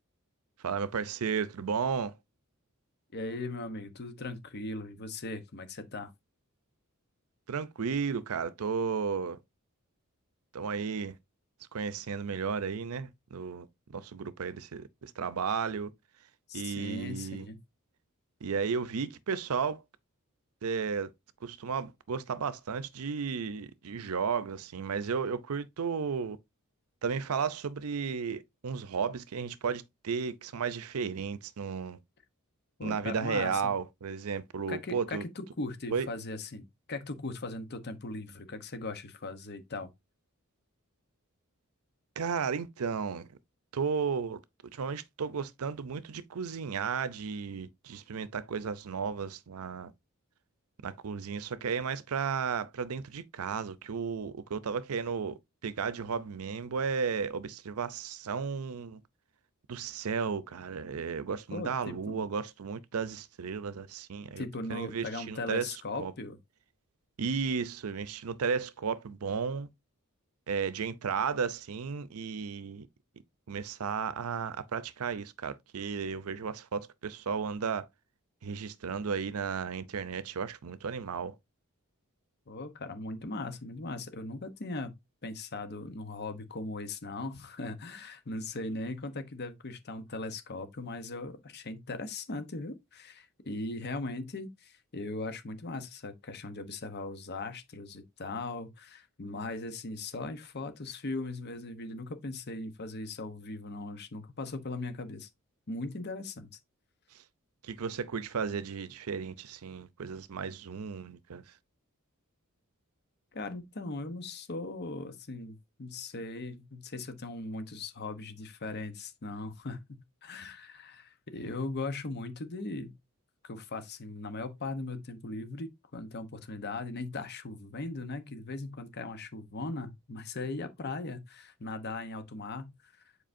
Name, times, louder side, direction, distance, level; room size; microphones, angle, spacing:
voice 1, 0.6-2.2 7.5-9.4 10.5-11.2 11.7-13.7 13.9-15.9 16.5-17.5 18.4-19.8 20.6-21.1 21.4-26.4 27.0-32.0 32.8-35.2 35.9-36.1 42.2-43.3 43.7-44.4 44.7-49.9 50.8-59.0 59.7-65.7 66.0-66.1 67.2-69.7 70.5-72.9 73.5-77.9 78.4-81.4 107.1-107.2 107.6-111.4, right 6 dB, 80° right, 0.5 m, -34 dB
voice 2, 3.1-6.1 16.5-17.6 32.8-33.7 34.7-39.9 61.5-62.2 64.4-66.4 82.5-84.9 85.2-105.3 105.7-106.5 113.3-122.9 123.4-132.9, left 2 dB, 50° left, 0.9 m, -39 dB
7.6 x 4.7 x 2.6 m
head